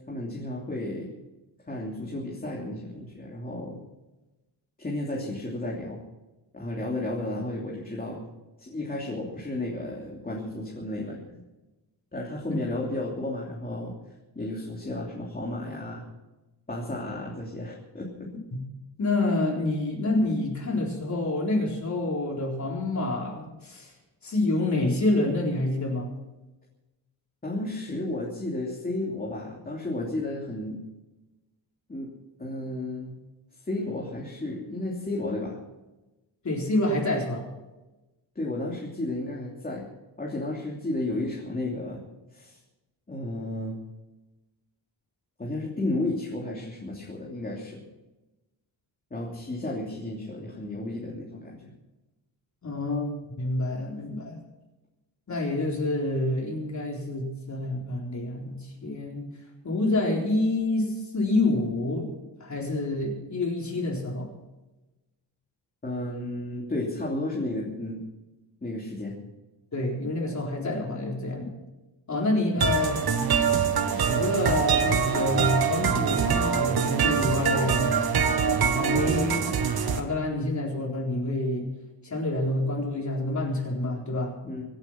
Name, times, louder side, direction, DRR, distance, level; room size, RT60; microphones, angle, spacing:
voice 1, 0.1-1.1 1.7-3.8 4.8-6.0 6.5-8.3 8.6-11.4 12.1-13.9 14.3-16.0 16.7-18.1 27.4-30.8 31.9-32.1 32.4-33.1 33.6-35.6 38.3-39.9 40.2-42.0 42.3-42.6 43.1-43.8 45.4-47.8 49.1-51.7 65.8-68.0 68.6-69.2 72.6-72.7 84.4-84.6, left 2 dB, 20° left, -3 dB, 3.0 m, -33 dB
voice 2, 19.0-23.9 24.2-26.1 36.4-37.5 52.6-53.1 53.4-54.4 55.3-59.3 59.6-64.3 69.7-71.5 72.1-73.1 74.0-77.9 78.8-79.5 79.9-81.7 82.0-84.3, left 2 dB, 35° left, -1 dB, 4.1 m, -27 dB
sound 1, 72.6-80.0, right 6 dB, 50° right, 1.5 m, -24 dB
25.5 x 8.8 x 5.9 m, 1.0 s
wide cardioid pair, 175°, 46 cm